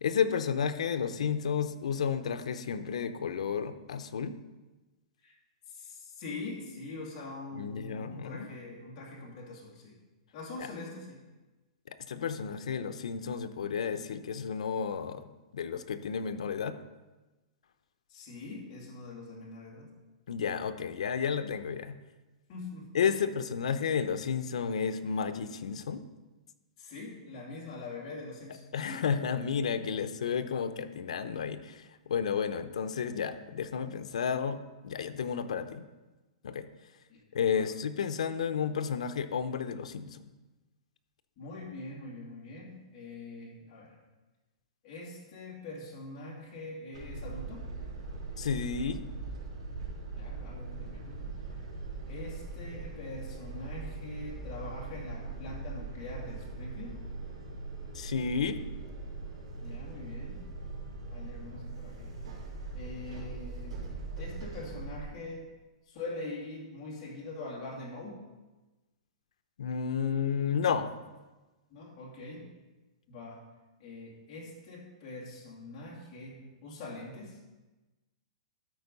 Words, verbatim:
Ese personaje de los Simpsons usa un traje siempre de color azul. Sí, sí, usa Ya, un, un ajá. traje, un traje completo azul, sí. Azul Ya, celeste, sí. ya, este personaje de los Simpsons se podría decir que es uno de los que tiene menor edad. Sí, es uno de los de menor edad. Ya, ok, ya, ya lo tengo ya. Este personaje de los Simpsons es Margie Simpson. Sí, la misma, la bebé de los Simpson. Mira, que le estuve como que atinando ahí. Bueno, bueno, entonces ya, déjame pensar. Ya, ya tengo uno para ti. Ok. Eh, A ver. Estoy pensando en un personaje hombre de los Simpsons. Muy bien, muy bien, muy bien. Eh, a ver. ¿Este personaje es adulto? Sí, Ya, vale, muy bien. ¿Este personaje trabaja en la planta nuclear de Springfield? sí, Ya, muy bien. Hay algunos que trabajan ahí. Eh, ¿este personaje suele ir muy seguido al bar de Moe? mm, no, ¿No? Ok, va. Eh, ¿este personaje usa lentes?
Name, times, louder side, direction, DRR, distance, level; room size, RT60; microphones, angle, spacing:
voice 1, 0.0-4.4 7.5-8.5 10.6-10.7 11.9-15.3 15.5-16.7 20.3-22.0 22.9-26.0 28.7-35.9 36.4-36.7 37.3-40.2 48.4-49.0 57.9-58.6 69.6-70.9, left 7 dB, 90° left, 10 dB, 0.7 m, -32 dB
voice 2, 5.7-9.9 10.3-11.2 18.1-19.9 22.5-23.2 26.8-29.1 37.1-37.2 37.5-37.6 41.4-44.0 44.8-47.6 50.2-51.3 52.1-57.0 59.6-60.4 61.1-62.3 62.7-63.8 64.2-65.5 65.9-68.2 71.7-72.5 73.1-73.4 73.8-77.4, left 2 dB, 25° left, -5 dB, 2.3 m, -43 dB
sound 1, 46.9-65.0, right 3 dB, 80° right, 3.5 m, -41 dB
12.5 x 4.6 x 5.4 m, 1.1 s
hypercardioid pair, 175°, 3 cm